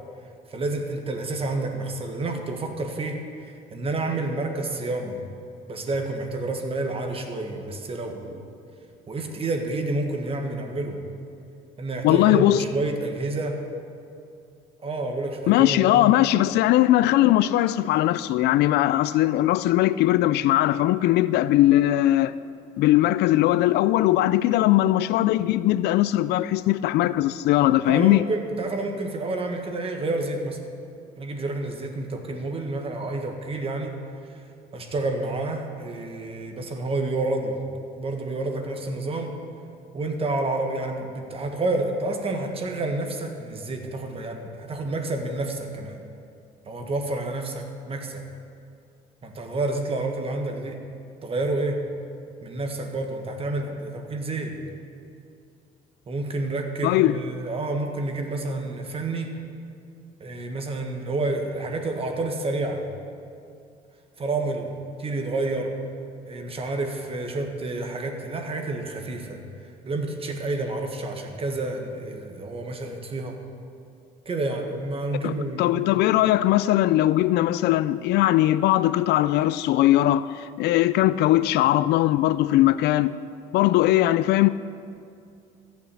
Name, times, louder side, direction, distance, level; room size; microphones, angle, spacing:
voice 1, 0.5-5.2 5.7-8.4 9.1-11.0 11.8-13.7 14.8-16.1 27.8-30.6 31.2-34.0 34.7-37.6 38.0-39.4 39.9-46.0 46.7-48.2 49.2-50.9 51.2-51.9 52.4-54.6 56.1-59.4 60.2-62.9 64.2-64.7 65.0-65.8 66.3-69.4 69.9-73.4 74.3-76.0, right 2 dB, 35° right, 1.6 m, -29 dB
voice 2, 12.0-12.6 15.5-22.3 22.8-28.2 56.8-57.2 75.2-75.3 75.6-83.1 83.5-84.5, left 15 dB, 75° left, 0.4 m, -20 dB
14.0 x 6.0 x 8.4 m
cardioid pair, 110°, 17 cm